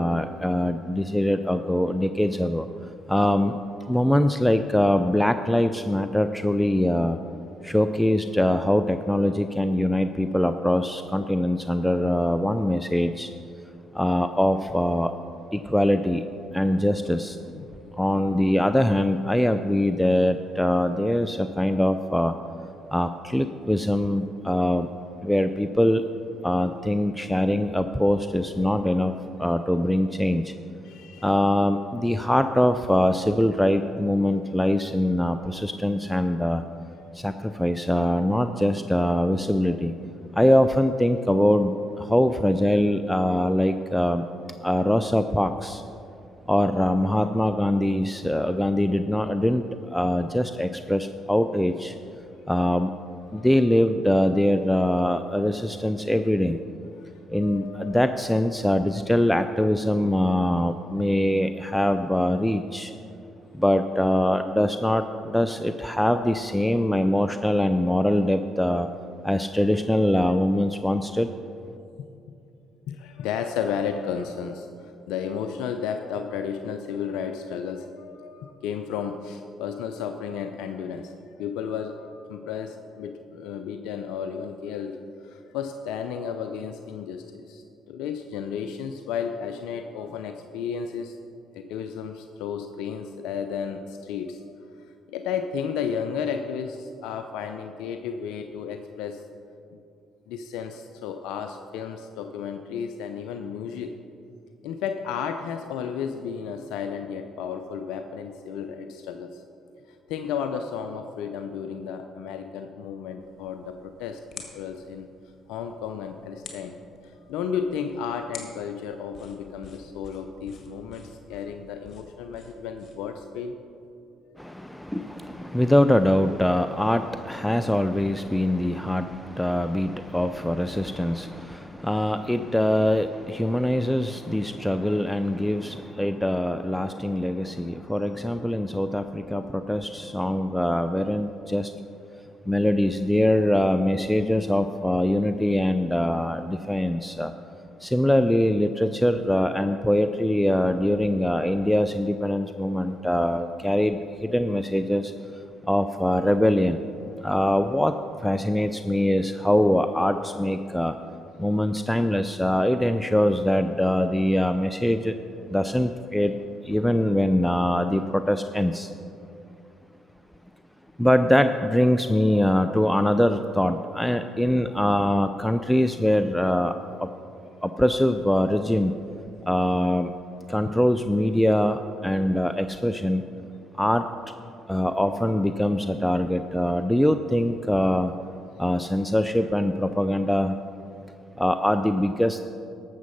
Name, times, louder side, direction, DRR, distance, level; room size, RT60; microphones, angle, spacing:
voice 1, 0.0-2.7 3.1-3.6 3.9-7.2 7.6-13.3 13.9-15.1 15.5-16.3 16.5-17.4 18.0-22.3 22.9-24.9 25.2-26.0 26.4-30.5 31.2-36.6 37.1-39.9 40.3-44.2 44.6-45.8 46.5-52.0 52.5-52.9 53.3-56.6 57.3-62.9 63.5-68.9 69.2-71.3 124.4-141.7 142.5-147.3 147.8-156.8 157.2-160.9 161.4-165.1 165.5-166.3 166.6-168.9 171.0-177.1 177.6-178.9 179.4-180.1 180.5-183.2 183.7-184.0 184.7-188.1 188.6-190.6 191.4-192.5, left 1 dB, 5° left, 9 dB, 0.5 m, -23 dB
voice 2, 17.5-17.9 30.8-31.3 49.1-49.5 53.3-53.6 57.0-57.1 57.3-58.0 61.7-61.9 65.9-66.7 70.2-70.4 72.9-81.1 81.4-91.2 91.5-99.2 100.3-104.0 104.6-109.4 109.9-115.1 115.5-123.6 134.8-134.9 139.3-139.5, left 7 dB, 75° left, 8 dB, 0.4 m, -33 dB
sound 1, 113.2-123.2, left 5 dB, 50° left, 1.7 m, -48 dB
12.0 x 7.2 x 5.6 m, 2.6 s
hypercardioid pair, 50°, 0 cm